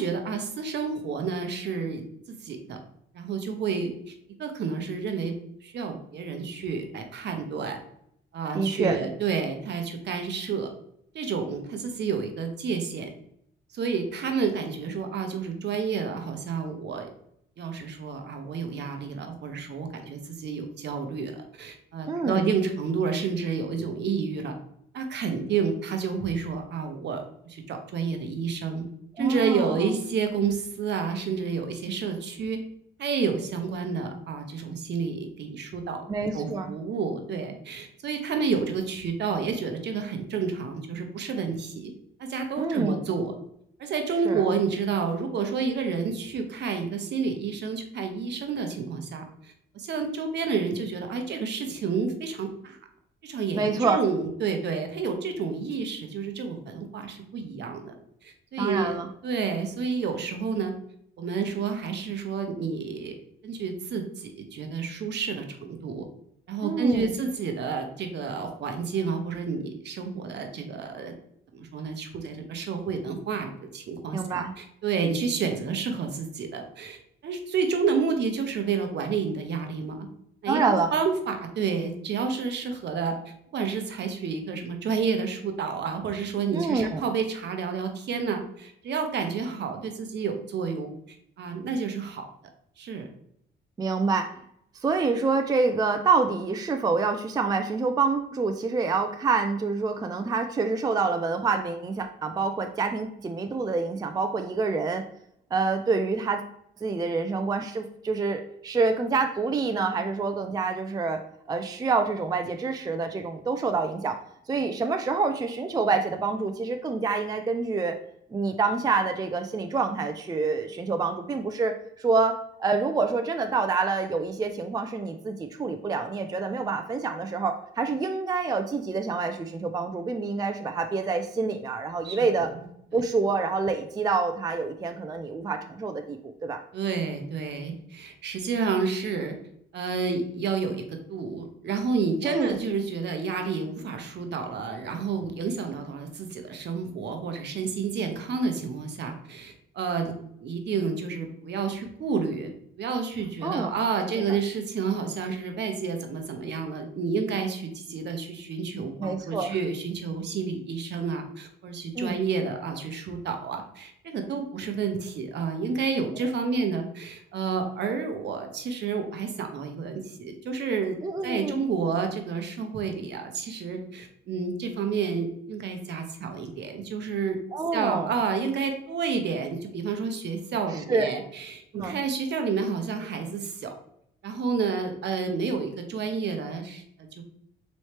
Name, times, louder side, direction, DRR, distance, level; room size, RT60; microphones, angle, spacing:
voice 1, 0.0-2.0 2.4-2.8 3.1-5.3 5.6-7.8 8.3-10.7 11.1-13.1 13.7-17.1 17.6-24.6 24.9-28.9 29.2-32.6 33.0-36.0 36.3-41.9 42.2-43.3 43.8-52.8 53.2-57.9 58.2-59.0 59.2-60.7 61.2-63.1 63.4-66.1 66.5-71.1 71.5-80.1 80.4-83.2 83.5-90.9 91.4-92.3 92.8-93.1 132.0-132.2 136.7-139.4 139.7-150.1 150.4-171.0 171.2-177.4 177.7-183.7 184.2-187.2, right 5 dB, 60° right, 5 dB, 0.8 m, -30 dB
voice 2, 8.5-9.0 22.1-22.5 29.2-29.8 36.1-36.7 42.6-43.0 44.3-44.4 53.5-54.0 58.6-59.1 66.6-67.1 74.1-74.5 80.5-80.9 86.5-87.0 93.8-94.3 94.8-105.0 105.5-106.4 106.8-111.2 111.5-114.2 114.5-117.9 118.3-132.5 132.9-136.6 142.2-142.6 153.4-153.7 154.3-154.4 159.0-159.6 162.0-162.3 166.2-166.3 171.0-171.6 177.5-178.1 180.7-181.0 181.7-182.0, right 4 dB, 20° right, 6 dB, 0.3 m, -27 dB
4.2 x 3.1 x 3.2 m, 0.71 s
cardioid pair, 90°, 20 cm